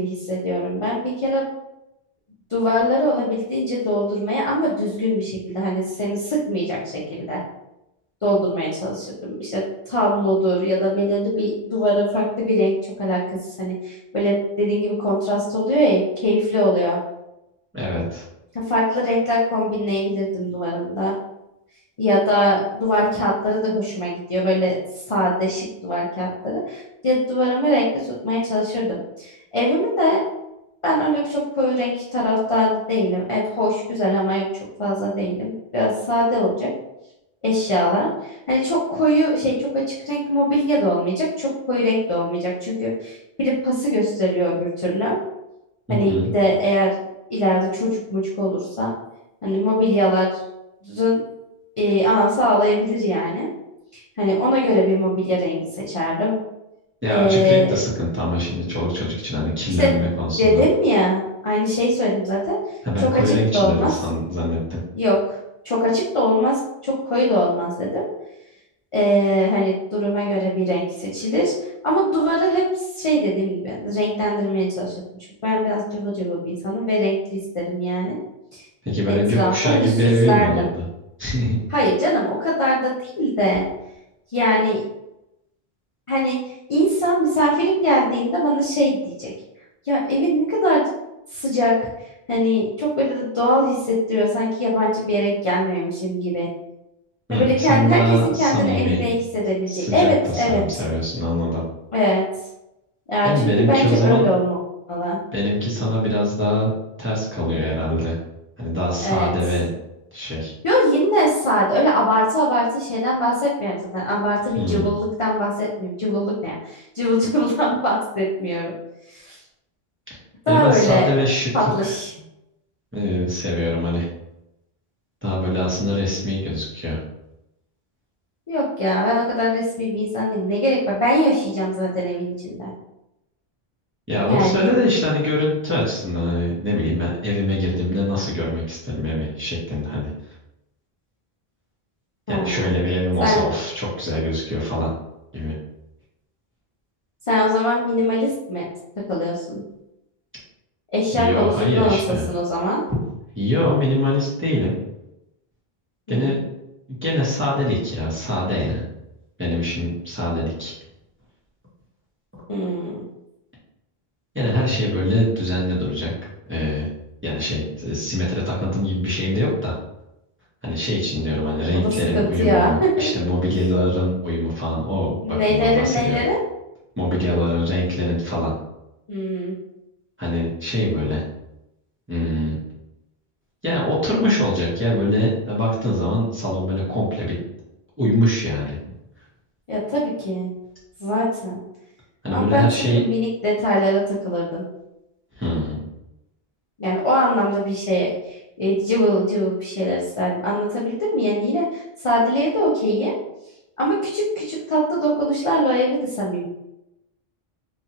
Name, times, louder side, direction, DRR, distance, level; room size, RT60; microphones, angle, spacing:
voice 1, 0.0-1.5 2.5-6.8 7.1-7.4 8.2-12.7 13.0-13.2 13.6-17.0 18.7-21.1 22.0-24.7 25.1-30.2 30.8-34.4 34.8-36.7 37.4-45.2 45.9-47.0 47.3-48.9 49.4-50.4 50.8-51.2 51.8-53.5 53.9-56.4 57.1-57.8 59.8-59.9 60.4-62.6 63.0-63.9 65.0-65.4 65.6-68.0 68.9-74.9 75.4-78.2 78.5-78.6 79.1-79.9 80.3-80.7 81.7-83.6 84.3-84.8 86.1-86.4 86.7-89.3 89.8-90.8 91.3-91.9 92.3-96.5 97.3-100.6 101.9-102.2 103.1-104.6 104.9-105.2 109.0-109.3 110.6-118.7 119.1-119.4 120.5-121.1 121.5-122.1 128.5-132.7 134.3-134.7 142.3-142.7 143.2-143.4 147.3-148.6 149.1-149.6 150.9-152.8 156.1-156.3 162.5-163.0 171.7-173.1 175.2-176.4 179.1-179.5 189.7-190.5 191.0-191.6 192.3-194.6 196.8-203.1 203.8-206.5, equal, 45° left, -5 dB, 0.5 m, -21 dB
voice 2, 17.7-18.2 45.9-46.3 57.0-60.6 62.8-64.8 78.8-80.8 81.2-81.6 97.3-99.0 99.7-101.6 103.2-104.3 105.3-106.7 107.0-108.2 108.6-109.7 110.1-110.5 114.6-114.9 120.1-120.2 120.5-121.9 122.9-124.1 125.2-127.0 134.1-140.1 142.3-144.9 145.3-145.5 151.1-152.3 153.4-154.7 156.1-156.4 157.0-158.8 159.4-160.7 164.3-166.1 166.5-166.9 167.2-169.7 170.6-176.2 177.0-178.5 180.2-181.2 182.1-182.6 183.6-187.3 188.0-188.8 192.2-193.0 195.4-195.8, left 1 dB, 15° right, -7 dB, 0.8 m, -22 dB
2.9 x 2.3 x 2.7 m, 0.88 s
omnidirectional pair, 1.0 m